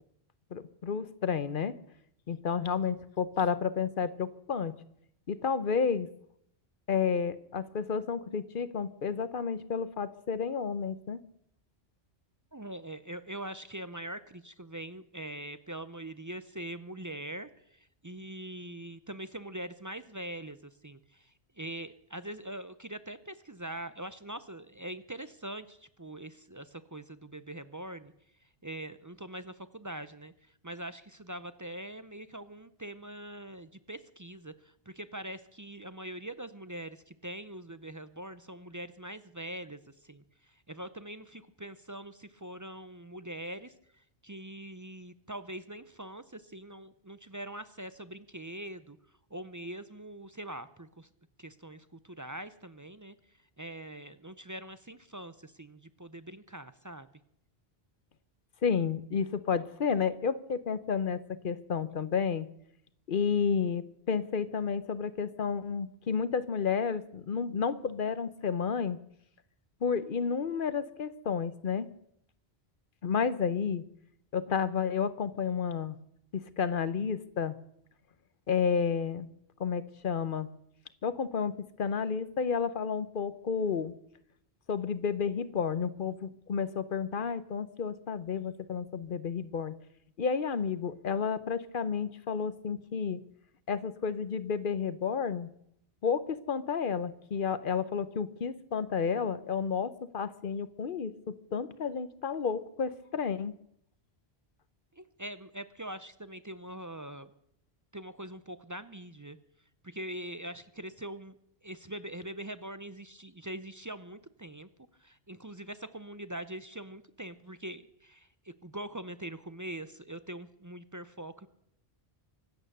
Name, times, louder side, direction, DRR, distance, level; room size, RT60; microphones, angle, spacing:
voice 1, 0.5-1.7 2.3-4.7 5.3-6.1 6.9-11.2 58.6-61.2 61.4-62.5 63.1-69.0 69.8-71.9 73.0-73.8 74.3-76.0 76.6-77.5 78.5-79.3 79.6-80.5 81.0-81.5 81.8-83.9 84.7-89.7 90.2-93.2 93.7-95.5 96.0-103.5, left 6 dB, 55° left, 14 dB, 0.9 m, -31 dB
voice 2, 12.5-28.1 28.6-30.3 30.6-49.0 49.3-51.1 51.4-53.1 53.6-57.1 104.9-107.3 107.9-109.4 109.8-111.4 111.6-114.7 115.0-121.5, right 1 dB, 25° right, 13 dB, 0.5 m, -43 dB
24.5 x 8.9 x 6.7 m, 0.75 s
omnidirectional pair, 1.1 m